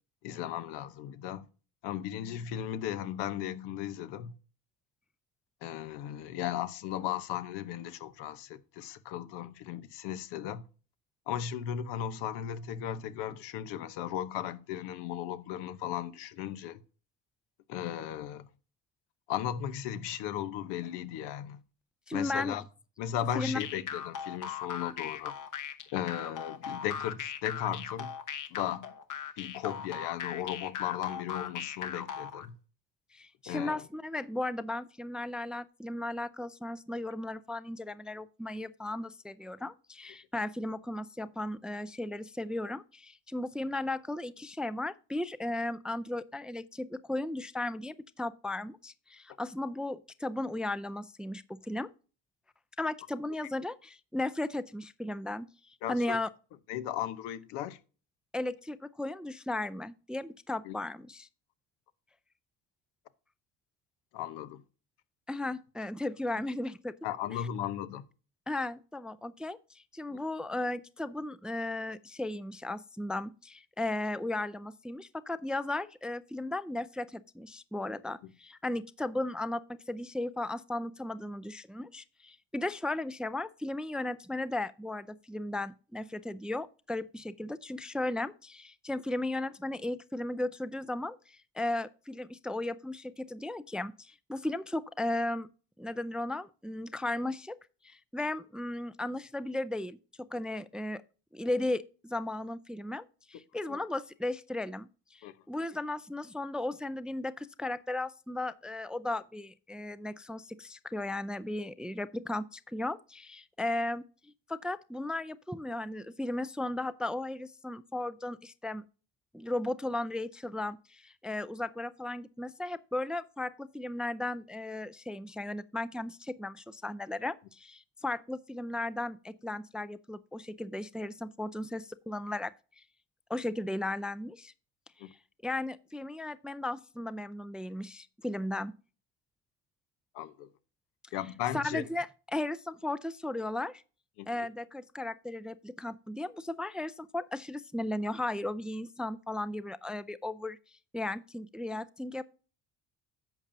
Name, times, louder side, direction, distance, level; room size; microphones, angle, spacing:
voice 1, 0.2-1.5 1.8-4.3 5.6-10.6 11.3-16.8 17.7-18.5 19.3-21.6 22.1-22.6 23.0-25.4 25.9-28.1 28.5-28.9 29.4-32.5 33.5-33.8 55.8-56.2 56.7-57.8 60.6-60.7 64.1-64.6 67.0-68.0 70.1-70.2 78.2-78.3 103.7-103.8 105.2-105.3 135.0-135.1 140.1-140.5 141.1-141.8 144.2-144.5, left 10 dB, 85° left, 0.9 m, -36 dB
voice 2, 22.1-22.6 23.3-23.6 33.1-51.9 52.8-56.3 58.3-61.3 65.3-67.0 68.5-95.5 95.8-97.6 97.8-101.0 101.3-118.8 119.3-132.5 133.3-134.5 135.4-138.7 141.5-143.8 144.3-150.6 150.9-152.2, left 2 dB, ahead, 0.3 m, -36 dB
sound 1, 23.3-32.5, left 8 dB, 50° left, 1.2 m, -39 dB
11.0 x 7.2 x 2.6 m
supercardioid pair, 85°, 40 cm